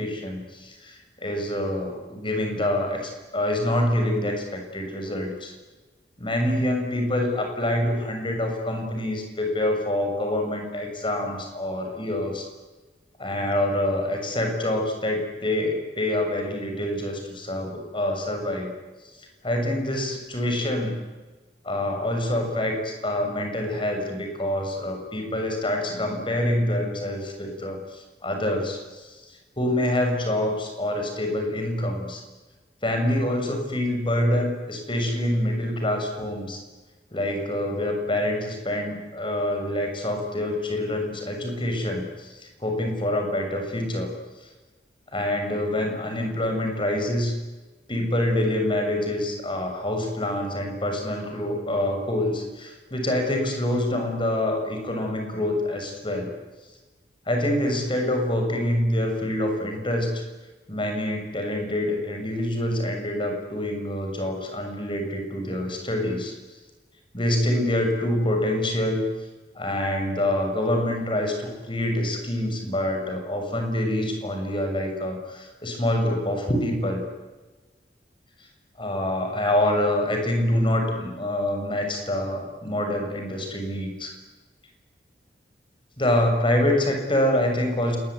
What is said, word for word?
is uh, giving the ex- uh, is not giving the expected results. Many young people apply to hundred of companies, prepare for government exams or years, or uh, accept jobs that they pay a very little just to serve, uh, survive. I think this situation uh, also affects uh, mental health because uh, people starts comparing themselves with uh, others who may have jobs or stable incomes. Family also feel burden, especially in middle class homes, like uh, where parents spend uh, lakhs of their children's education, hoping for a better future. And uh, when unemployment rises, people delay marriages, uh, house plans, and personal gro- uh, goals, which I think slows down the economic growth as well. I think instead of working in their field of interest, many talented individuals ended up doing uh, jobs unrelated to their studies, wasting their true potential. And the government tries to create schemes, but uh, often they reach only a, like a, a small group of people, uh, or uh, I think do not uh, match the modern industry needs. The private sector, I think, also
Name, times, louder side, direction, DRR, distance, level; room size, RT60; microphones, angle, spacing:
voice 1, 0.0-5.5 6.2-12.5 13.2-18.7 19.2-21.0 21.6-32.2 32.8-36.6 37.1-44.1 45.1-47.3 47.9-56.3 57.3-60.1 60.7-66.3 67.1-69.0 69.6-77.0 78.8-84.1 86.0-88.0, left 1 dB, 30° left, 3 dB, 7.1 m, -26 dB
28.5 x 21.0 x 9.9 m, 1.2 s
head